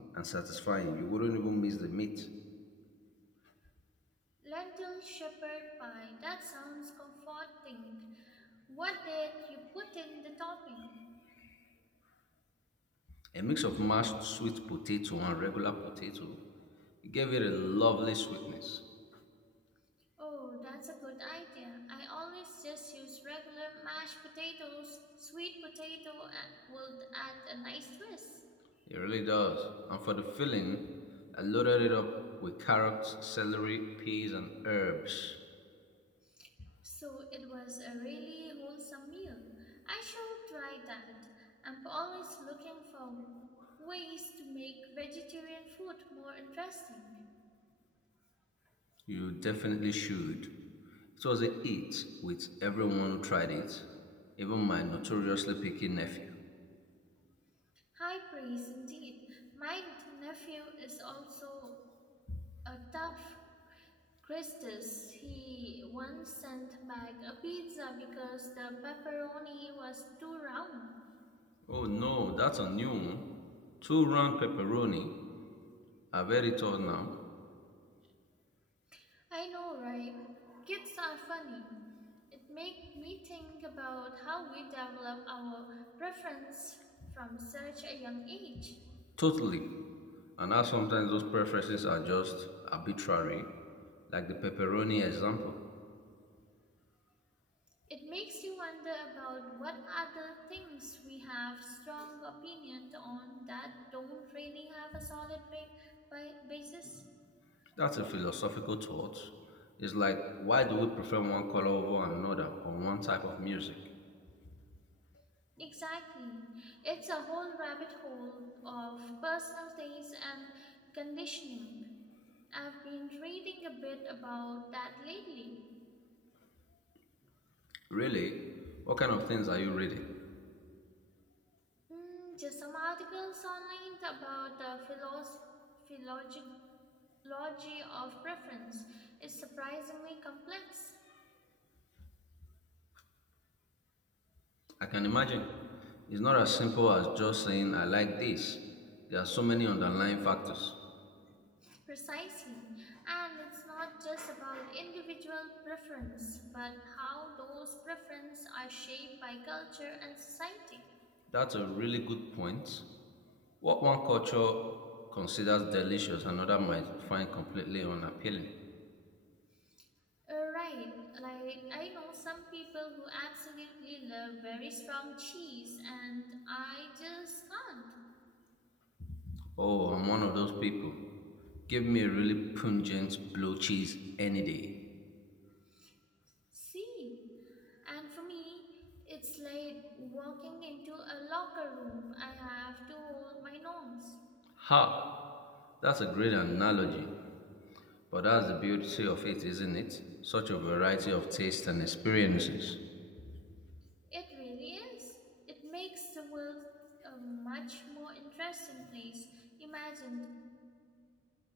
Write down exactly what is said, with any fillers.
and satisfying. You wouldn't even miss the meat. Lentil shepherd pie. That sounds comforting. What did you put in the topping? A mix of mashed sweet potato and regular potato. It gave it a lovely sweetness. Oh, that's a good idea. I always just use regular mashed potatoes. Sweet potato a- will add a nice twist. It really does. And for the filling, I loaded it up with carrots, celery, peas, and herbs. So it was a really wholesome meal. I shall try that. I'm always looking for ways to make vegetarian food more interesting. You definitely should. It was a hit with everyone who tried it, even my notoriously picky nephew. High praise indeed. My nephew is also a tough Christus. He once sent back a pizza because the pepperoni was too round. Oh no, that's a new one. Two round pepperoni. I've heard it all now. I know, right? Kids are funny. It makes me think about how we develop our preference from such a young age. Totally. And how sometimes those preferences are just arbitrary, like the pepperoni example. It makes you wonder about what other things we have strong opinion on that don't really have a solid ba- ba- basis. That's a philosophical thought. It's like, why do we prefer one color over another or one type of music? Exactly. It's a whole rabbit hole of personal taste and conditioning. I've been reading a bit about that lately. Really? What kind of things are you reading? Mm, just some articles online about the philos- philology of preference. It's surprisingly complex. I can imagine. It's not as simple as just saying, I like this. There are so many underlying factors. Precisely. And it's not just about individual preference, but how those preferences are shaped by culture and society. That's a really good point. What one culture considers delicious, another might find completely unappealing. Uh, right, like I know some people who absolutely love very strong cheese, and I just can't. Oh, I'm one of those people. Give me a really pungent blue cheese any day. See, and for me, it's like walking into a locker room. I have to hold my nose. Ha! That's a great analogy. But that's the beauty of it, isn't it? Such a variety of tastes and experiences. It really is. It makes the world a much more interesting place. Imagine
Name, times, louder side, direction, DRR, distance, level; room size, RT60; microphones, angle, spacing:
voice 1, 0.1-2.3 13.3-16.4 17.0-18.8 28.9-30.8 31.3-32.1 32.4-35.4 49.1-50.4 51.2-53.8 54.4-56.2 71.7-73.2 73.8-75.1 76.1-77.1 89.2-89.6 90.4-93.5 94.1-95.5 107.8-109.3 109.8-113.7 127.9-128.4 128.9-130.0 144.8-145.4 146.1-148.6 149.1-150.7 161.3-162.8 163.6-164.6 165.1-168.5 179.3-181.0 181.7-184.7 194.6-195.1 195.8-197.1 198.1-202.8, left 3 dB, 85° left, 9 dB, 1.2 m, -32 dB
voice 2, 4.4-11.0 20.2-28.4 36.3-36.5 36.8-43.3 43.8-47.1 57.9-61.8 62.7-63.4 63.7-63.9 64.2-70.9 78.0-78.1 78.9-81.7 82.3-86.8 87.1-88.8 97.9-107.1 115.6-121.8 122.5-125.6 127.2-127.3 131.9-135.4 135.9-136.4 137.2-141.0 151.2-151.3 151.6-160.9 169.8-169.9 170.3-177.9 185.7-185.9 186.5-187.1 187.4-194.2 202.6-202.7 204.1-205.2 205.5-206.6 207.0-210.3, equal, 5° right, 0 dB, 3.6 m, -45 dB
29.5 x 29.0 x 6.5 m, 2.3 s
head